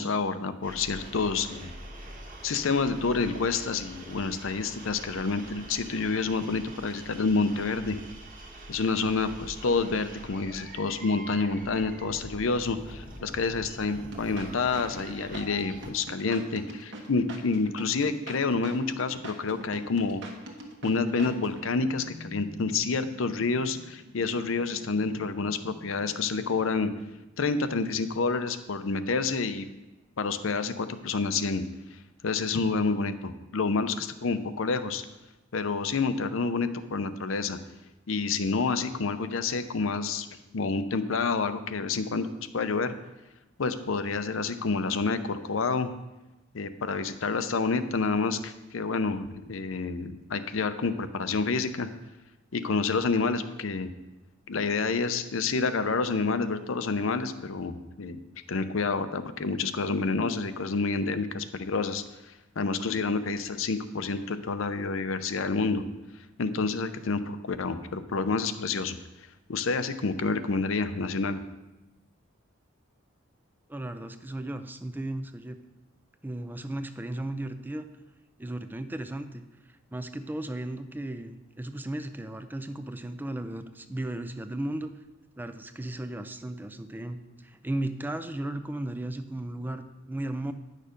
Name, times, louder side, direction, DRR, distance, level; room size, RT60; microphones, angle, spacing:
voice 1, 0.0-1.7 2.4-8.0 8.7-20.2 20.8-26.9 27.4-29.7 30.2-31.6 31.9-32.0 32.2-35.0 35.5-37.6 38.1-40.3 40.5-42.3 42.5-42.9 43.6-45.9 46.5-51.9 52.5-53.9 54.5-58.2 58.5-65.9 66.4-69.0 69.5-71.4, left 4 dB, 70° left, 11 dB, 0.6 m, -28 dB
sound 1, 0.6-15.9, right 1 dB, 40° right, 1.6 m, -45 dB
sound 2, 13.9-21.7, right 1 dB, 60° right, 1.4 m, -43 dB
sound 3, 20.8-27.3, left 1 dB, 85° right, 1.8 m, -49 dB
voice 2, 73.7-75.6 76.2-77.9 78.4-79.4 79.9-84.9 85.4-90.5, right 1 dB, 10° right, 9 dB, 0.4 m, -35 dB
9.8 x 6.6 x 5.2 m, 1.0 s
head